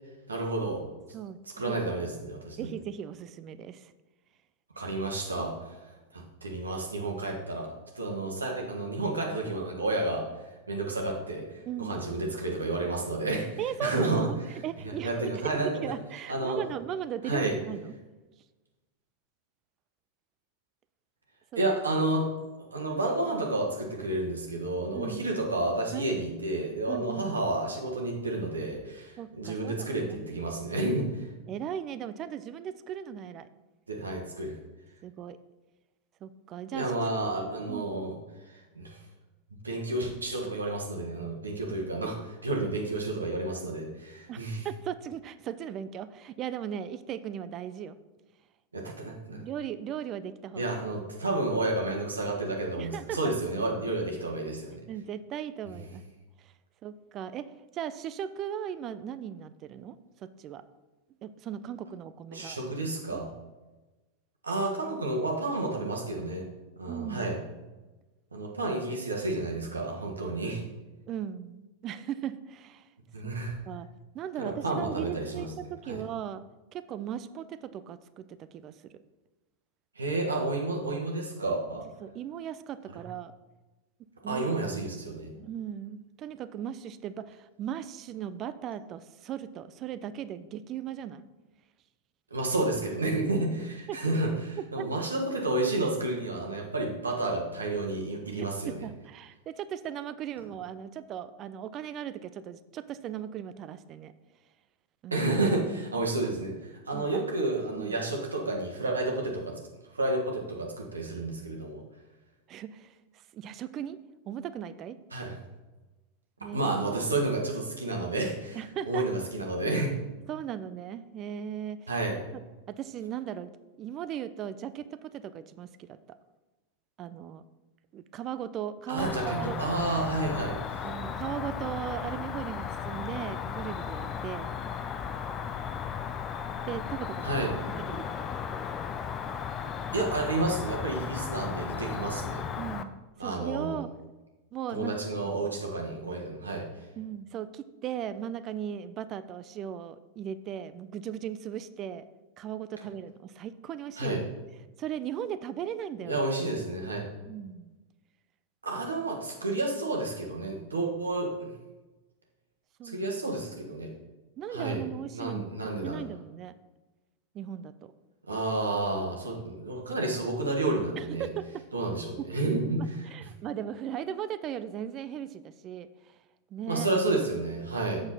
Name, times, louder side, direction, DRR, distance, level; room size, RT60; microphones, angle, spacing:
voice 1, 0.3-0.8 1.6-2.7 4.8-5.7 6.1-7.7 7.9-10.2 10.7-11.4 11.8-14.3 14.8-15.9 16.3-16.6 17.2-17.6 21.5-22.3 22.7-31.3 33.9-34.6 36.7-38.2 38.5-39.0 39.5-44.7 48.7-49.4 50.5-54.8 62.3-63.3 64.4-66.4 66.8-67.4 68.3-70.6 73.1-73.6 74.4-75.5 75.8-76.0 80.0-81.8 82.9-83.0 84.3-85.3 92.3-98.9 105.1-109.5 109.9-111.8 115.1-115.4 116.5-119.9 121.9-122.2 128.9-130.9 137.2-137.5 139.9-142.4 143.2-143.8 144.7-146.7 154.0-154.2 156.0-157.1 158.6-161.5 162.8-163.9 164.5-164.8 165.1-166.0 168.3-171.3 171.7-172.8 176.7-178.1, right 2 dB, 75° right, 0 dB, 1.5 m, -31 dB
voice 2, 2.6-3.9 11.7-12.0 13.6-14.4 14.6-17.9 21.5-21.6 24.9-25.3 25.9-26.1 26.9-27.4 29.2-30.2 31.5-33.5 35.0-35.4 36.2-36.9 37.7-37.9 44.3-48.0 48.9-49.0 49.3-50.7 52.8-53.3 54.9-56.0 56.4-56.5 56.8-60.6 61.2-62.6 63.1-63.2 66.9-67.3 71.1-72.9 73.2-73.3 73.7-73.9 74.1-76.4 76.7-78.8 82.0-83.3 84.2-84.5 85.3-91.2 93.9-94.0 94.6-94.9 98.4-104.1 105.0-105.3 106.9-107.2 107.8-108.0 112.5-112.9 113.3-114.0 114.3-115.0 116.4-116.7 118.5-119.1 120.3-121.9 122.7-123.5 123.8-126.0 127.0-127.4 127.9-129.6 130.3-130.5 130.8-134.5 136.7-137.4 137.9-138.0 142.6-142.9 143.2-143.9 144.5-145.0 145.3-145.4 147.0-152.1 152.4-154.2 154.8-156.2 157.2-157.8 162.8-163.1 164.4-166.5 167.3-167.9 171.0-171.4 172.8-176.2 176.5-176.9 178.0-178.1, right 10 dB, 35° right, 14 dB, 0.5 m, -37 dB
Cricket, 129.0-142.8, left 7 dB, 30° left, 0.5 m, -35 dB
7.8 x 6.6 x 4.2 m, 1.1 s
figure-of-eight pair, 90°, 0 cm